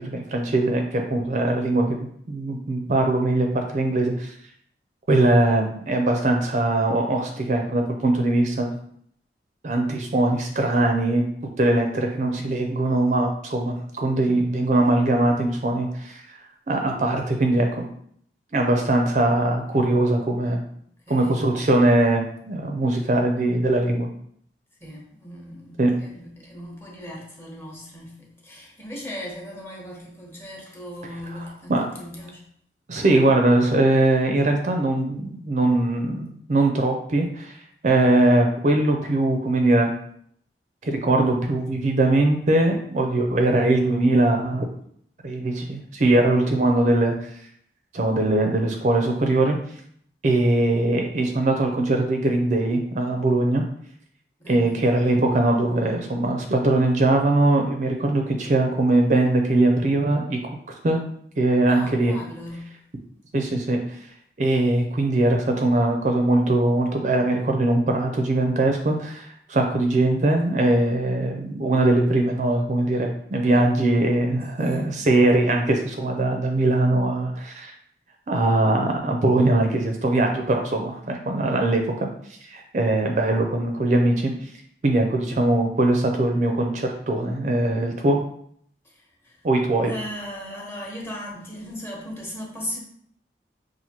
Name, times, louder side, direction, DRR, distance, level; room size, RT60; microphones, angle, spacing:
voice 1, 0.0-2.0 2.3-4.3 5.1-8.7 9.6-11.3 11.6-16.2 16.7-17.9 18.5-20.6 21.1-24.1 25.8-25.9 31.7-31.8 32.9-37.6 37.8-39.9 40.8-44.7 45.2-47.1 47.9-49.6 50.2-53.6 54.5-60.4 60.8-61.0 61.4-62.1 63.3-63.8 64.4-77.7 78.3-82.1 82.5-84.3 84.8-88.2 89.4-89.9, right 2 dB, 45° right, 3 dB, 0.4 m, -21 dB
voice 2, 20.8-21.5 24.8-32.4 54.4-54.8 61.7-62.7 74.6-74.9 88.8-89.4 89.8-92.8, equal, 15° left, -3 dB, 0.9 m, -37 dB
5.7 x 2.5 x 2.8 m, 0.66 s
head